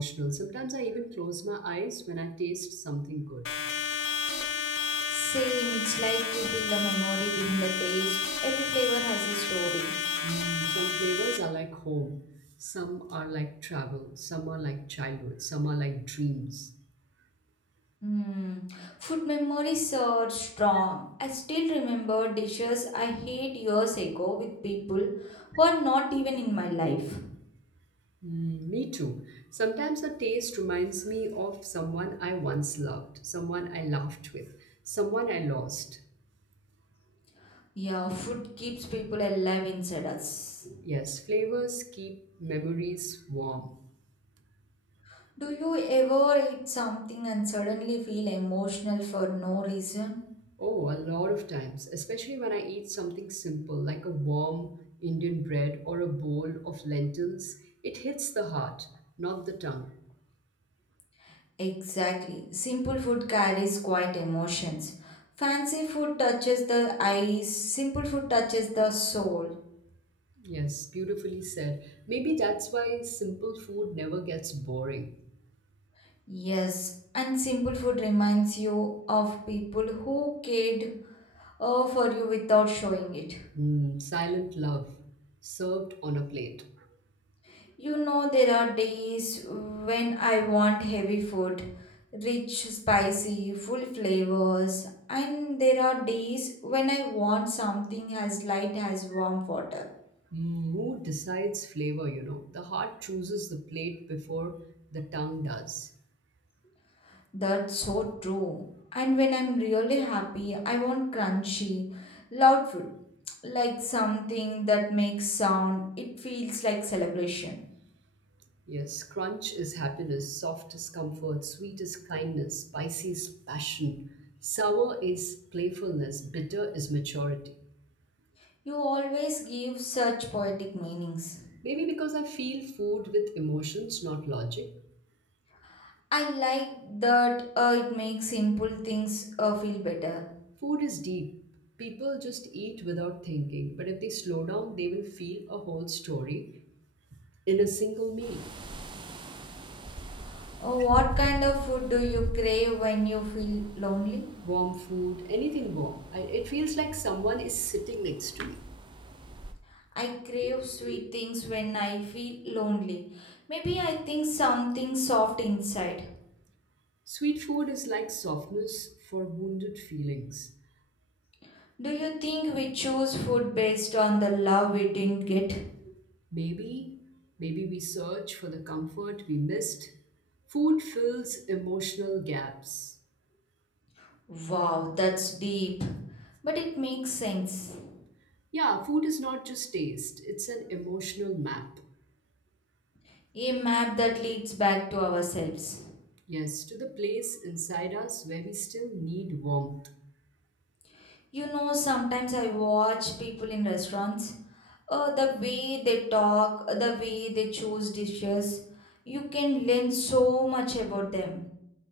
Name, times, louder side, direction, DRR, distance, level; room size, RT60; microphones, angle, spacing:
voice 1, 0.0-3.5 10.2-12.2 12.6-16.7 28.2-36.0 40.8-43.7 50.6-54.7 55.0-57.5 57.8-58.9 59.2-59.9 70.4-75.1 83.5-84.9 85.4-86.5 99.1-99.2 100.3-104.5 104.9-105.9 118.7-124.0 124.4-127.5 131.6-134.7 140.6-141.3 141.8-146.5 147.5-148.5 154.4-158.6 167.1-170.5 176.3-177.0 177.4-179.9 180.5-182.9 188.5-191.7 196.3-199.8, right 2 dB, 65° right, 11 dB, 0.7 m, -32 dB
sound 1, 3.4-11.4, left 7 dB, 80° left, 1.0 m, -31 dB
voice 2, 5.1-8.2 8.4-10.0 18.0-27.2 37.8-40.7 45.1-50.2 61.2-69.5 76.3-80.9 81.4-83.4 87.5-91.7 92.1-99.8 107.3-108.6 108.9-112.9 113.4-117.6 128.7-131.4 135.7-140.2 150.3-154.3 159.7-166.1 171.8-175.7 184.0-185.9 186.4-188.0 193.3-195.9 201.0-204.3 204.6-208.6 209.1-211.4, left 1 dB, 30° left, 3 dB, 1.4 m, -28 dB
sound 2, 148.2-159.5, right 1 dB, 25° right, 0.6 m, -39 dB
8.0 x 5.7 x 4.8 m, 0.69 s
head